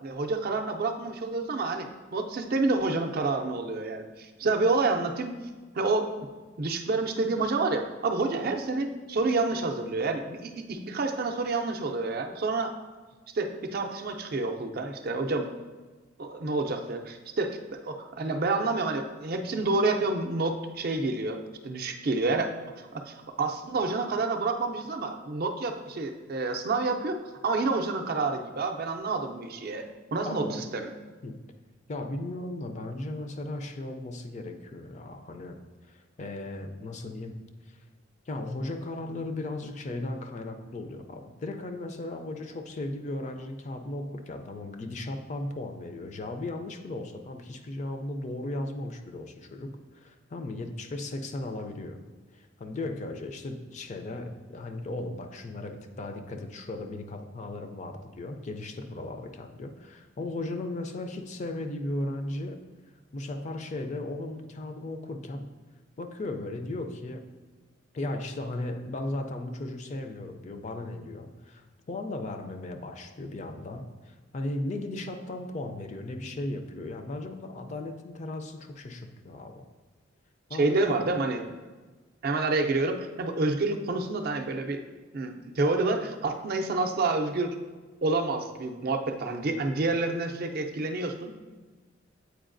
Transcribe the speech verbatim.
Hani hoca kararına bırakmamış oluyoruz ama hani not sistemi de hocanın kararına oluyor yani. Mesela bir olay anlatayım. O düşük verim istediğim hoca var ya. Abi hoca her sene soruyu yanlış hazırlıyor. Yani bir, bir, birkaç tane soru yanlış oluyor yani. Sonra işte bir tartışma çıkıyor okulda. İşte hocam ne olacak ya? İşte hani ben anlamıyorum hani hepsini doğru yapıyorum not şey geliyor. İşte düşük geliyor. Yani aslında hocanın kararına bırakmamışız ama not yap şey e, sınav yapıyor ama yine hocanın kararı gibi abi. Ben anlamadım bu işi yani. Bu nasıl not sistemi? Ya bilmiyorum da bence mesela şey olması gerekiyor ya hani eee, nasıl diyeyim ya hoca kararları birazcık şeyden kaynaklı oluyor abi. Direkt hani mesela hoca çok sevdiği bir öğrencinin kağıdını okurken tamam gidişattan puan veriyor. Cevabı yanlış bile olsa tamam hiçbir cevabını doğru yazmamış bile olsa çocuk tamam mı yetmiş beş seksen alabiliyor. Hani diyor ki hoca işte şeyde hani oğlum bak şunlara bir tık daha dikkat et şurada minik hatalarım vardı diyor. Geliştir buralarda kendini diyor. Ama hocanın mesela hiç sevmediği bir öğrenci bu sefer şeyde onun kağıdını okurken bakıyor böyle diyor ki ya işte hani ben zaten bu çocuğu sevmiyorum diyor. Bana ne diyor. Puan da vermemeye başlıyor bir anda. Hani ne gidişattan puan veriyor ne bir şey yapıyor. Yani bence burada adaletin terazisi çok şaşırtıyor abi. Tamam. Şeyleri var değil mi? Hani hemen araya giriyorum. Yani bu özgürlük konusunda da hani böyle bir hı, teori var. Aslında insan asla özgür olamaz bir muhabbet. Hani, di- hani diğerlerinden sürekli etkileniyorsun.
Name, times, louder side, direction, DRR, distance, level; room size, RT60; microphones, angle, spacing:
voice 1, 0.0-5.4 5.7-6.1 6.6-12.7 13.3-15.5 16.2-17.6 17.8-30.9 80.5-81.4 82.2-84.8 85.1-87.6 88.0-91.3, right 3 dB, 50° right, 5 dB, 0.5 m, -28 dB
voice 2, 30.3-30.6 31.2-31.4 31.9-37.4 37.7-37.8 38.3-52.0 52.3-62.6 63.1-65.5 66.0-67.2 67.9-79.6 80.5-81.2, left 2 dB, 35° left, 7 dB, 0.4 m, -36 dB
8.0 x 4.6 x 2.5 m, 1.3 s
head